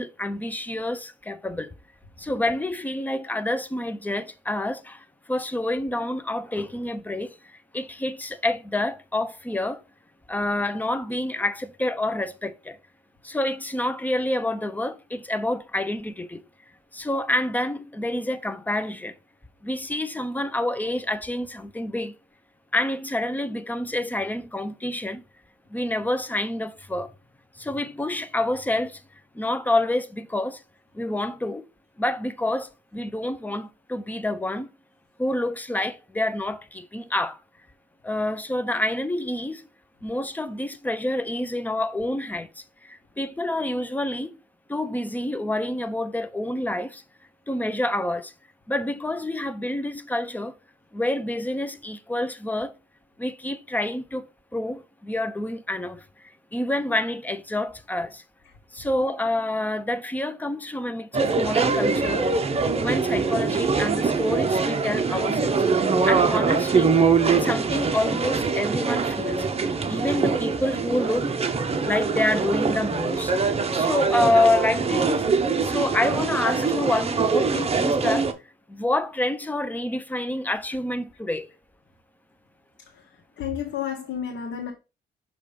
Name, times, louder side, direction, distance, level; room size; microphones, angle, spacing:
voice 1, 0.0-1.7 2.2-9.8 10.3-12.8 13.2-16.4 16.9-19.1 19.6-22.1 22.7-25.2 25.7-27.1 27.6-29.0 29.3-30.6 30.9-31.7 32.0-34.7 35.2-37.4 38.0-39.7 40.0-44.4 44.7-47.0 47.5-48.3 48.7-50.5 50.9-52.7 53.2-54.3 54.5-58.2 58.7-62.3 62.8-65.6 66.0-66.9 67.2-69.5 69.9-71.3 71.8-73.4 73.7-75.3 75.6-78.3 78.7-81.5, left 1 dB, 10° left, 0.6 m, -27 dB
sound 1, 61.1-78.3, right 4 dB, 30° right, 0.9 m, -23 dB
voice 2, 83.4-84.7, left 8 dB, 65° left, 1.4 m, -30 dB
6.5 x 3.2 x 5.1 m
cardioid pair, 90°, 20 cm